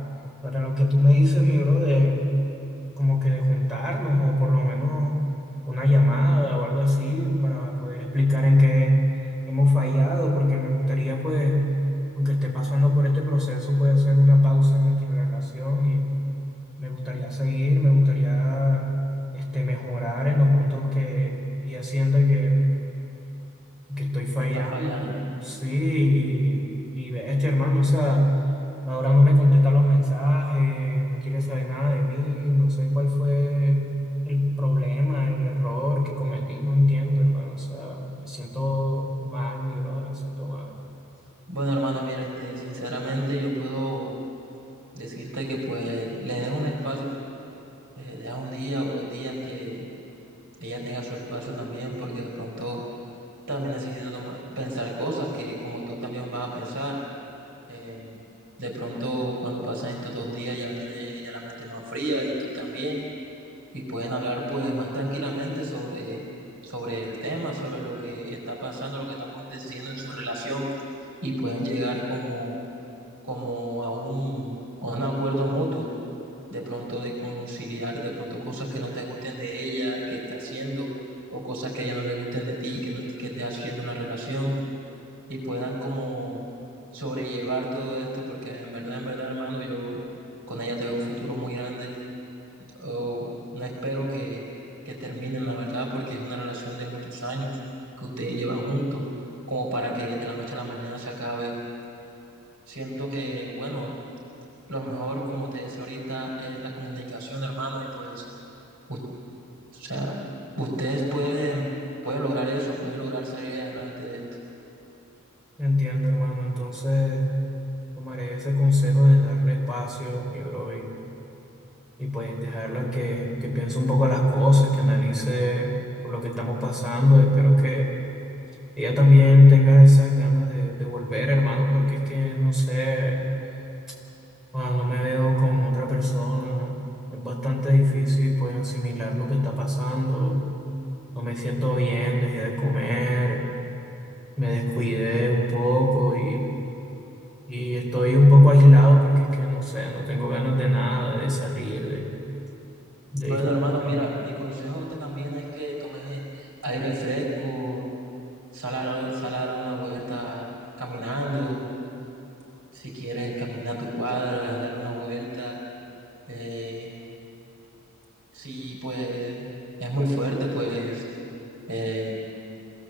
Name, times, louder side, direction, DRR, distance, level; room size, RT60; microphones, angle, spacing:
voice 1, 0.4-2.2 3.0-5.2 5.7-9.0 9.5-11.7 12.1-16.2 16.8-19.0 19.3-22.6 23.9-25.1 25.4-28.4 28.8-33.9 34.3-40.8 115.6-117.3 118.0-120.9 122.0-127.9 128.8-133.3 134.5-140.5 141.1-143.5 144.4-146.6 147.5-152.1 153.1-153.4 153.8-154.0, left 1 dB, ahead, -3 dB, 4.9 m, -21 dB
voice 2, 24.5-25.2 41.5-44.1 44.9-47.1 48.0-49.9 50.6-52.8 53.5-57.0 57.7-58.2 58.6-63.0 63.7-66.2 66.6-70.7 71.2-72.6 73.2-75.9 76.5-80.9 81.3-84.6 85.3-86.5 86.9-90.0 90.5-91.9 92.8-94.4 94.8-97.6 98.0-99.0 99.5-101.5 102.7-103.9 104.7-108.2 108.9-109.0 109.7-110.2 110.5-111.7 112.0-114.2 153.3-157.9 158.5-161.7 162.7-165.6 166.3-166.9 168.3-169.5 169.8-171.0 171.7-172.2, right 1 dB, 60° right, -4 dB, 4.9 m, -30 dB
27.0 x 19.0 x 8.1 m, 3.0 s
head